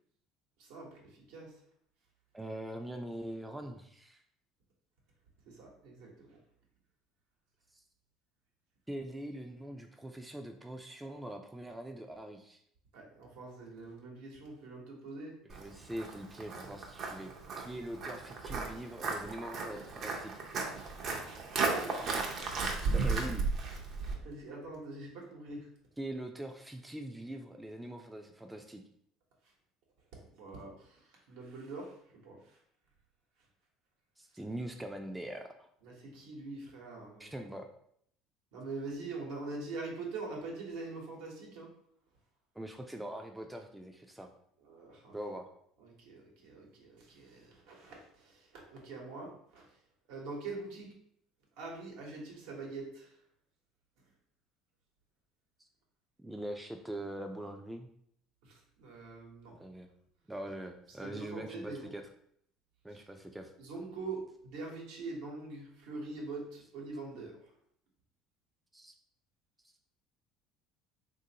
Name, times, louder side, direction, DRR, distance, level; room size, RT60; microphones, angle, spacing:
voice 1, 0.6-1.6 5.4-6.4 12.9-15.4 21.6-22.0 24.2-25.7 30.3-32.6 35.8-37.3 38.5-41.7 44.6-45.2 45.8-49.7 50.1-50.9 51.6-53.2 58.4-59.6 61.0-61.9 62.9-63.0 63.6-67.4, right 3 dB, 80° right, -1 dB, 1.0 m, -44 dB
voice 2, 2.3-4.2 7.7-7.8 8.9-12.6 15.4-20.3 22.9-23.4 26.0-28.8 34.2-35.7 37.2-37.7 42.6-44.3 45.1-45.5 56.2-57.9 59.5-59.9 60.3-62.0 62.8-63.5 68.7-68.9, right 1 dB, 5° right, 4 dB, 0.3 m, -42 dB
Walk footsteps, 15.5-24.1, right 4 dB, 50° right, 0.6 m, -35 dB
3.3 x 2.6 x 2.8 m, 0.68 s
supercardioid pair, 100°, 0 cm